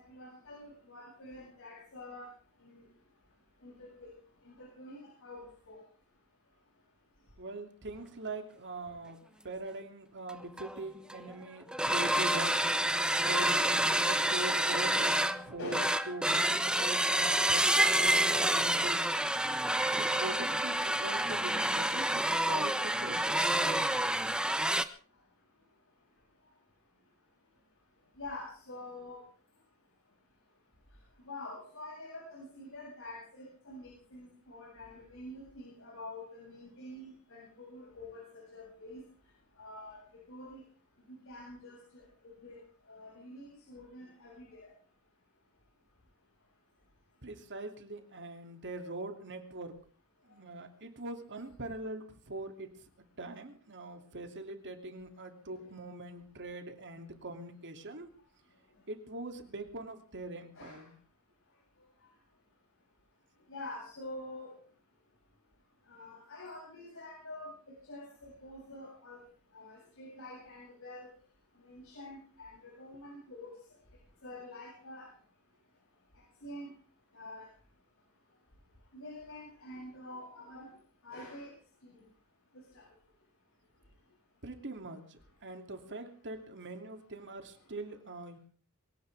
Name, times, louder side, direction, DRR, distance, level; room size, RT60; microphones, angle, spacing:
voice 1, 0.1-2.3 2.6-2.8 3.6-4.1 4.6-5.8 15.6-16.0 28.2-29.2 31.2-38.2 38.5-39.0 39.6-40.0 40.3-40.6 41.3-41.8 42.4-42.6 42.9-44.3 60.6-60.8 63.5-64.5 65.9-69.2 69.5-71.1 71.7-72.5 72.8-73.5 74.2-75.1 76.4-76.7 77.2-77.4 78.9-80.7 81.0-81.5 81.8-81.9, left 2 dB, 65° left, -4 dB, 8.0 m, -46 dB
voice 2, 7.4-12.7 13.2-15.8 16.1-19.2 19.9-23.9 47.2-49.7 50.3-52.8 53.2-58.1 58.9-60.9 84.4-88.4, right 2 dB, 55° right, 6 dB, 2.9 m, -42 dB
sound 1, 10.3-10.4 10.6-10.8 11.1-11.3 11.7-24.8, right 1 dB, 5° right, 1.0 m, -28 dB
23.0 x 17.5 x 3.5 m, 0.43 s
head